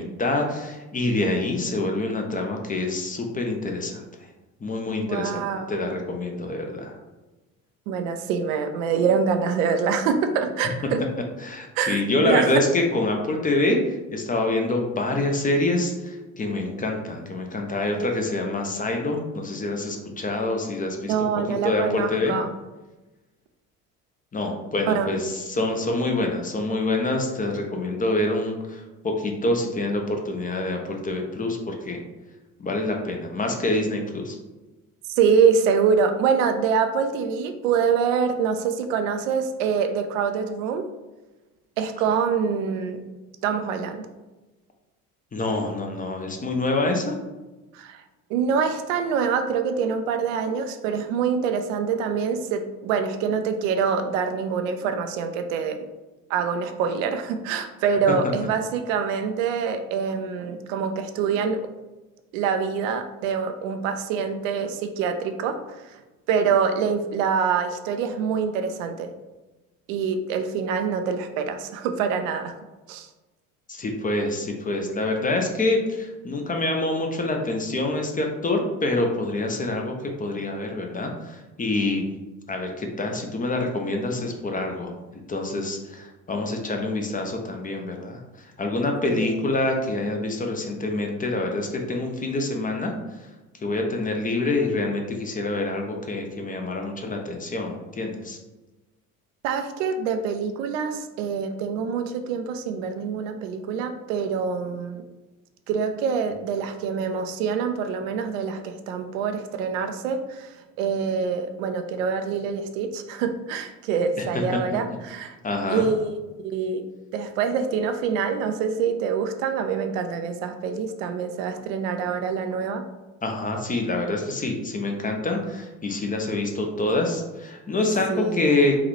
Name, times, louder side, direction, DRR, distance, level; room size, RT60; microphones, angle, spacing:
voice 1, 0.0-4.0 4.6-5.4 5.7-7.0 11.4-21.3 21.6-22.4 24.3-32.0 32.6-34.4 45.3-47.1 73.7-82.0 82.5-84.9 85.3-88.2 88.6-92.9 93.6-98.4 115.4-115.9 123.2-128.7, left 2 dB, 20° left, 3 dB, 0.6 m, -26 dB
voice 2, 5.0-5.7 7.9-11.0 11.8-12.6 21.1-22.5 24.9-25.1 35.2-40.8 41.8-43.0 43.4-44.0 47.7-48.0 48.3-55.8 56.3-61.7 62.3-66.0 66.3-69.1 69.9-72.6 72.9-73.1 89.1-89.4 99.4-105.0 105.7-115.4 115.7-116.8 117.1-122.8 128.1-128.5, right 6 dB, 65° right, 7 dB, 0.5 m, -25 dB
3.8 x 2.8 x 3.1 m, 1.1 s
figure-of-eight pair, 60°, 43 cm